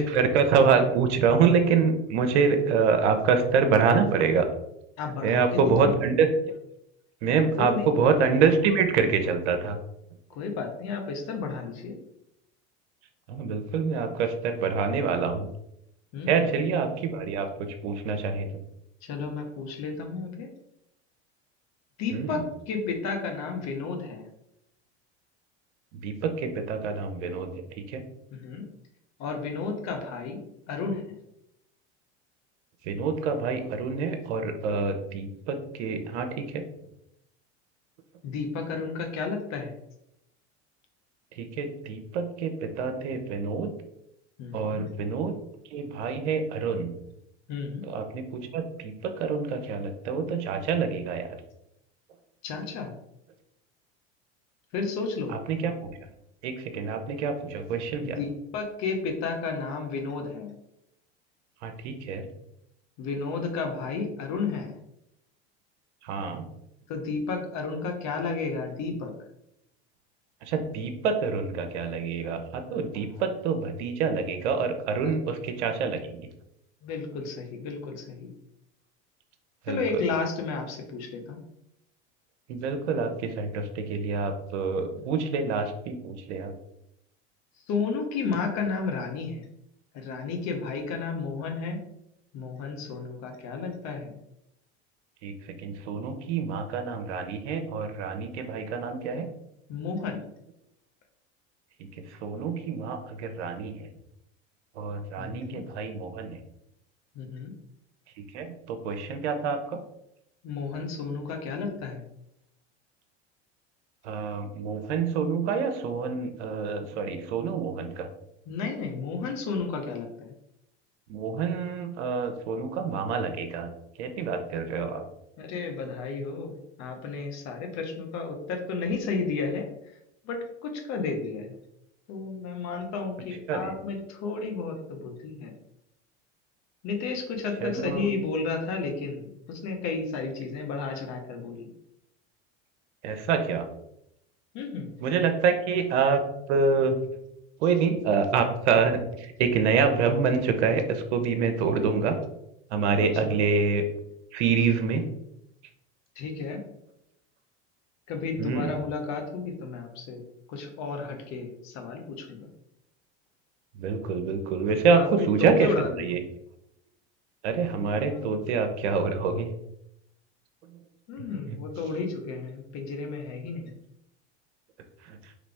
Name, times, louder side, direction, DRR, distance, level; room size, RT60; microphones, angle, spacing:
voice 1, 0.0-4.5 5.2-6.3 7.2-9.8 13.3-15.5 16.3-18.5 22.1-22.4 26.0-27.6 27.9-28.0 32.8-36.6 41.4-43.7 44.5-45.3 45.7-47.0 47.8-51.4 55.3-55.7 56.4-58.2 61.6-62.3 66.0-66.5 70.4-76.3 79.7-80.1 82.5-86.5 95.2-99.3 102.2-103.9 104.8-106.4 108.3-109.8 114.0-118.1 121.1-123.7 124.0-125.0 133.5-133.7 137.6-138.1 143.0-143.7 145.0-146.2 146.5-147.0 147.6-152.2 152.7-153.8 154.3-155.0 158.4-158.7 163.8-166.2 167.4-169.5 171.5-171.6 175.1-175.2, right 5 dB, 80° right, 7 dB, 0.8 m, -26 dB
voice 2, 5.0-5.9 7.6-7.9 10.4-11.9 16.1-16.5 19.0-20.5 22.0-24.2 28.3-28.6 29.2-30.4 30.7-31.2 38.2-39.7 44.4-44.8 47.5-47.8 52.4-52.9 54.7-55.7 58.0-60.5 63.0-64.8 66.9-69.1 76.8-78.3 79.7-81.4 84.9-85.1 87.7-89.5 89.9-91.8 92.3-94.1 99.7-100.2 105.2-105.6 107.1-107.5 110.4-112.0 118.5-120.3 125.4-129.7 130.2-131.6 132.1-135.5 136.8-141.7 144.5-144.9 153.2-153.4 156.2-156.6 158.1-160.2 160.5-162.5 164.9-165.1 165.4-166.1 167.9-168.3 171.1-173.8, left 4 dB, 50° left, 4 dB, 1.1 m, -32 dB
3.9 x 3.2 x 3.4 m, 0.80 s
hypercardioid pair, 100°, 34 cm